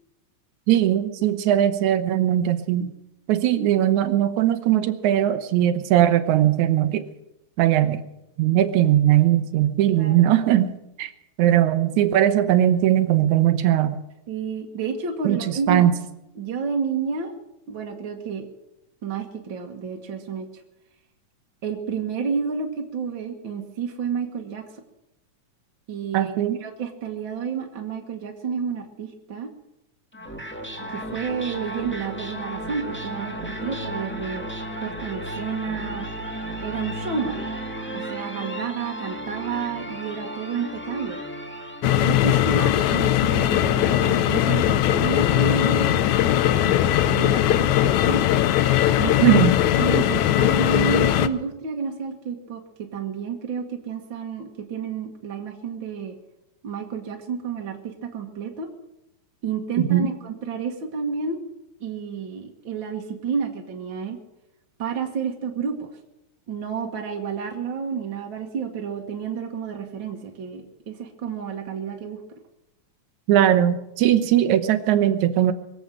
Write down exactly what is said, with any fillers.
Sí, sí, sí ha de ser realmente así. Pues sí, digo, no, no conozco mucho, pero sí se ha de reconocer, ¿no? Que vaya, me meten ahí sin feeling, ¿no? Pero sí, por eso también tienen como que mucha, Sí, de hecho, por lo muchos mismo, fans. yo de niña, bueno, creo que, no es que creo, de hecho es un hecho. El primer ídolo que tuve en sí fue Michael Jackson. Y Así, creo que hasta el día de hoy a Michael Jackson es un artista que fue leyenda por una razón, porque era muy completo desde puesta en escena, era un showman, o sea, bailaba, cantaba y era todo impecable. Y en otra industria que no sea el K-pop, que también creo que piensan, que tienen la imagen de Michael Jackson como el artista completo, intentan ujú, encontrar eso también y en la disciplina que tenía él para hacer estos grupos. No para igualarlo ni nada parecido, pero teniéndolo como de referencia, que esa es como la calidad que buscan. claro, sí, sí, exactamente.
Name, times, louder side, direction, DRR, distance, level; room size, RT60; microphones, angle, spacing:
voice 1, 0.7-2.9 3.3-7.0 7.6-8.1 8.4-10.7 11.0-11.1 11.4-14.0 15.2-15.9 26.1-26.6 49.2-49.5 59.8-60.1 73.3-75.5, right 12 dB, 75° right, 11 dB, 2.3 m, -19 dB
voice 2, 9.9-10.2 14.3-15.9 16.4-17.4 17.7-18.5 19.0-20.5 21.6-24.8 25.9-26.3 26.6-29.5 30.9-34.5 34.8-36.1 36.6-37.4 37.9-41.2 41.8-48.3 49.0-49.3 49.7-52.6 52.9-56.2 56.6-58.7 59.4-61.4 61.8-64.2 64.8-65.9 66.5-72.2, right 6 dB, 50° right, 1 dB, 1.8 m, -30 dB
sound 1, 30.1-42.4, right 1 dB, 5° left, 0.8 m, -34 dB
sound 2, 41.8-51.3, left 12 dB, 75° left, 1.9 m, -20 dB
23.0 x 8.0 x 7.6 m, 0.91 s
omnidirectional pair, 3.5 m